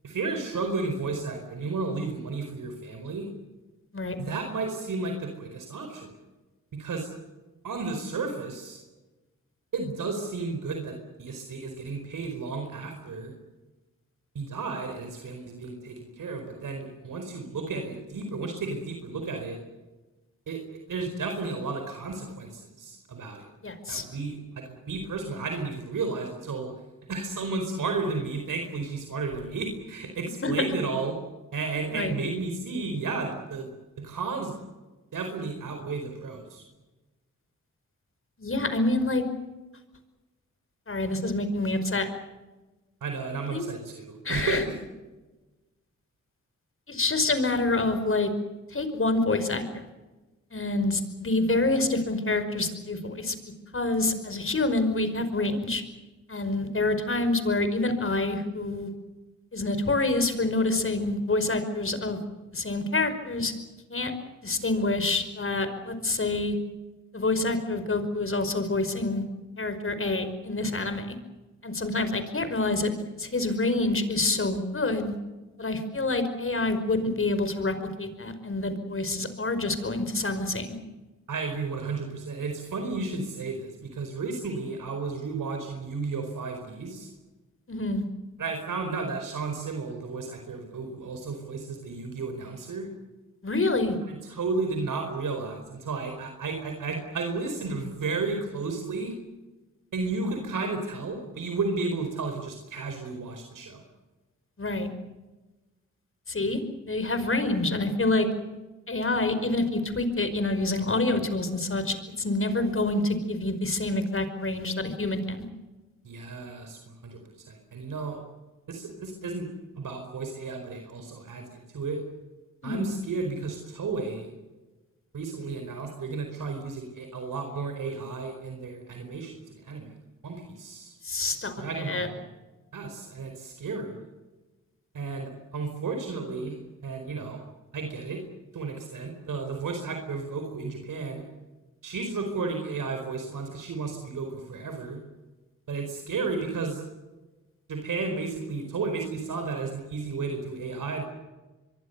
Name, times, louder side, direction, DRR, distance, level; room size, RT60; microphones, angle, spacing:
voice 1, 0.0-3.3 4.2-6.1 6.7-7.1 7.6-8.8 9.7-13.3 14.3-19.6 20.5-23.4 23.9-26.7 27.1-31.2 31.5-34.5 35.1-36.6 43.0-44.8 81.3-87.1 88.4-92.9 94.1-99.1 99.9-103.8 116.0-118.2 118.7-119.5 119.8-122.0 122.6-124.3 125.1-129.9 130.2-130.9 131.6-132.2 132.7-134.0 134.9-136.6 136.8-137.4 137.7-138.2 138.5-141.3 141.8-145.0 145.7-146.8 147.7-151.0, right 4 dB, 75° right, 4 dB, 4.6 m, -33 dB
voice 2, 23.6-24.0 30.4-30.5 31.9-32.1 38.4-39.2 40.9-42.1 43.5-43.7 44.2-44.6 46.9-48.3 48.7-49.6 50.5-53.4 53.7-55.8 56.3-58.9 59.5-62.2 62.5-63.5 63.9-64.1 64.4-66.6 67.1-69.2 69.6-71.2 71.6-72.9 73.2-75.2 75.6-80.8 87.7-88.0 93.4-94.0 104.6-104.9 106.3-106.6 106.9-108.3 108.9-115.4 122.6-122.9 131.0-131.6 131.9-132.1, left 2 dB, 40° left, 10 dB, 5.2 m, -27 dB
24.5 x 23.0 x 6.9 m, 1.1 s
cardioid pair, 60°, 32 cm